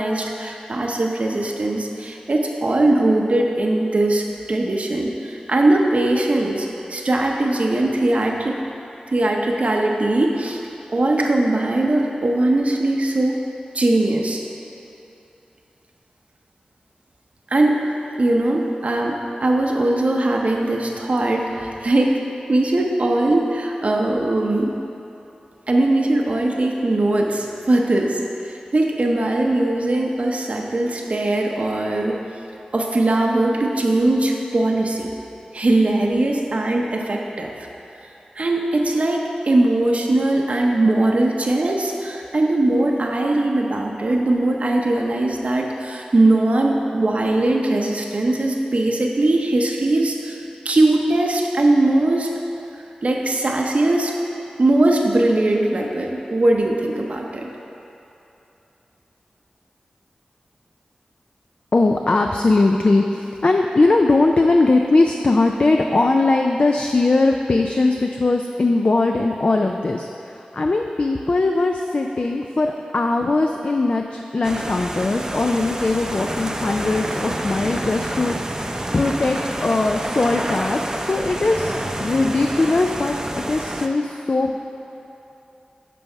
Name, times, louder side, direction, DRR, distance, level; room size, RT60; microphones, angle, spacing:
voice 1, 0.0-8.6 9.1-10.6 10.9-13.4 13.7-14.4 17.5-17.8 18.2-22.2 22.5-24.7 25.7-32.2 32.7-35.1 35.5-37.5 38.4-50.4 50.6-52.3 52.8-54.1 54.6-57.5, right 2 dB, 60° right, 0 dB, 0.7 m, -20 dB
voice 2, 61.7-78.6 78.9-81.7 82.0-84.6, left 2 dB, 50° left, 3 dB, 0.4 m, -20 dB
sound 1, 74.4-83.9, right 1 dB, 25° right, 0.6 m, -28 dB
9.3 x 3.4 x 5.4 m, 2.8 s
cardioid pair, 45°, 3 cm